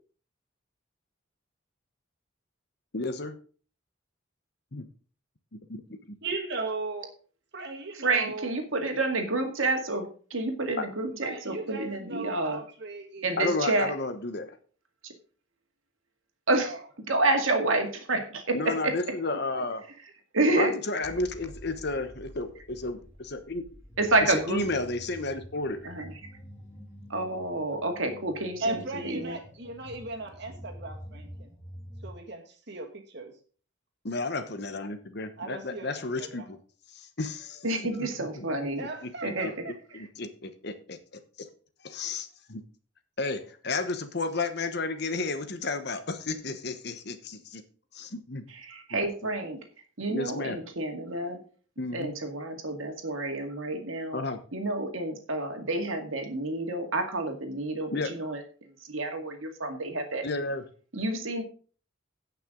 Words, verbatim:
Yes, sir. You know, Frank, you Frank, can know, you put it on the group text, or can you put it in the group Frank, text, or you put got it to in the know uh Andre in I is, this don't know. I chat? don't know how to do that. Go ask your wife, Frank. No, no. This is a. Uh, I can try. I mean, it's it's, it's a it's a it's a it's a It's like it's a an group. email they sent me. I just forwarded. Uh-huh. Oh, okay, cool. Can you send and it to Frank, the you're email? not you're not even on Instagram, Franklin, so we can see your pictures. Man, I'm not putting that on Instagram. I That, don't that see your that's for rich Instagram. people. You're so funny. Hey, I'm just a poor black man trying to get ahead. What you talking about? Hey, Frank, you Yes, know ma'am. in Canada, Mhm. in Toronto, that's where I am right now. Uh-huh. You know, in uh, they have that needle. I call it the needle, but Yeah. you know, in, in Seattle, where you're from, they have that. Yeah, yeah. You've seen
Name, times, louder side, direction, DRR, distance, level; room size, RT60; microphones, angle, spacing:
voice 1, 2.9-3.3 4.7-4.9 10.8-10.9 13.4-14.5 18.5-19.8 20.5-23.6 24.2-25.8 34.0-36.6 36.9-37.7 38.2-39.5 39.9-41.5 41.8-42.6 43.2-47.6 47.9-48.4 50.1-50.6 51.8-52.1 54.1-54.4 57.9-58.1 60.2-60.6, left 3 dB, 55° left, 9 dB, 1.1 m, -32 dB
voice 2, 6.2-7.1 7.5-8.5 11.1-13.7 16.6-16.8 19.5-19.6 28.6-31.5 32.0-33.3 35.4-36.5 38.8-39.7, right 3 dB, 55° right, 2 dB, 2.1 m, -37 dB
voice 3, 7.9-12.6 13.2-13.9 15.0-15.1 16.5-16.8 17.1-18.9 20.3-20.7 24.0-24.7 25.8-26.1 27.1-29.4 37.6-38.8 39.2-39.5 48.5-49.6 50.0-51.4 51.9-54.2 54.5-58.4 58.8-60.3 60.9-61.4, right 2 dB, 85° right, 4 dB, 2.1 m, -29 dB
sound 1, 21.0-32.1, equal, 15° left, 1.3 m, -47 dB
16.5 x 5.9 x 3.8 m, 0.40 s
head